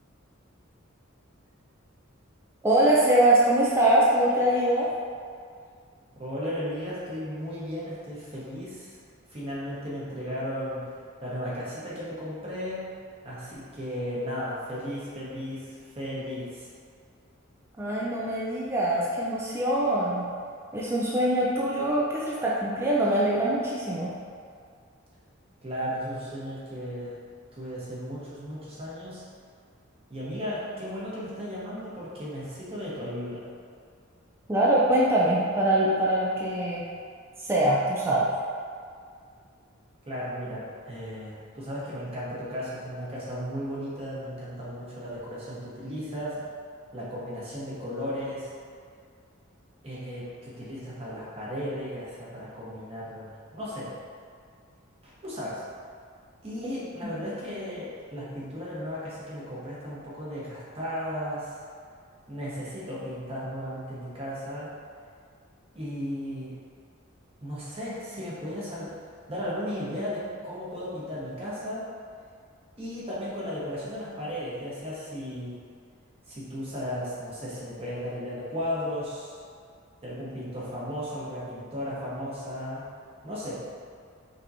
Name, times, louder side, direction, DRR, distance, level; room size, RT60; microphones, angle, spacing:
voice 1, 2.6-4.9 17.8-20.2 20.7-24.1 34.5-36.8 37.5-38.3, right 1 dB, 10° right, -6 dB, 0.4 m, -23 dB
voice 2, 6.1-9.0 9.3-10.9 11.2-12.8 13.2-16.7 25.6-27.2 27.5-29.2 30.1-33.5 40.0-46.4 46.9-48.5 49.8-53.9 55.0-55.6 56.4-61.6 62.3-64.7 65.7-66.5 67.4-68.9 69.3-71.9 72.8-75.6 76.3-79.4 80.0-82.8 83.2-83.6, equal, 30° right, -8 dB, 1.1 m, -35 dB
5.3 x 2.9 x 2.7 m, 2.1 s
head